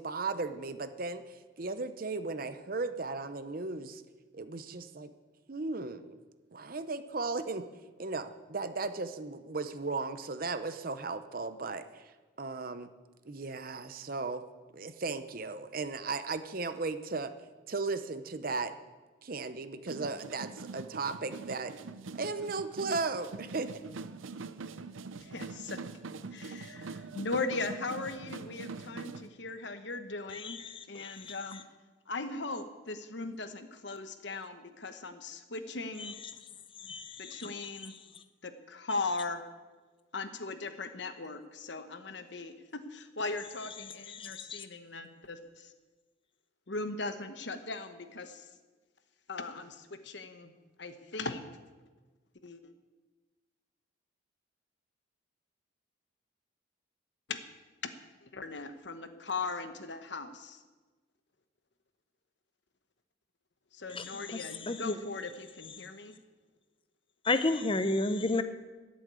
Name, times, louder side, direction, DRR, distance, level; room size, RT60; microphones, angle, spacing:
voice 1, 0.0-4.0 4.3-5.1 5.5-6.2 6.5-7.6 8.0-12.1 12.4-12.9 13.3-14.4 14.7-17.3 17.7-18.7 19.2-21.7 22.1-23.7, right 3 dB, 45° right, 11 dB, 0.7 m, -36 dB
sound 1, 19.9-29.3, right 4 dB, 85° right, 0.7 m, -44 dB
voice 2, 25.2-25.8 26.3-30.6 30.9-31.6 32.1-36.2 37.2-37.9 38.4-39.4 40.1-45.7 46.7-48.5 49.3-50.5 50.8-51.4 52.4-52.7 57.3-57.4 58.2-60.6 63.7-66.1, left 3 dB, 65° left, 9 dB, 1.1 m, -39 dB
voice 3, 30.3-31.4 36.0-36.1 36.8-37.4 44.1-44.6 63.9-65.0 67.2-68.4, left 2 dB, 25° left, 11 dB, 0.7 m, -32 dB
13.0 x 7.2 x 9.4 m, 1.3 s
head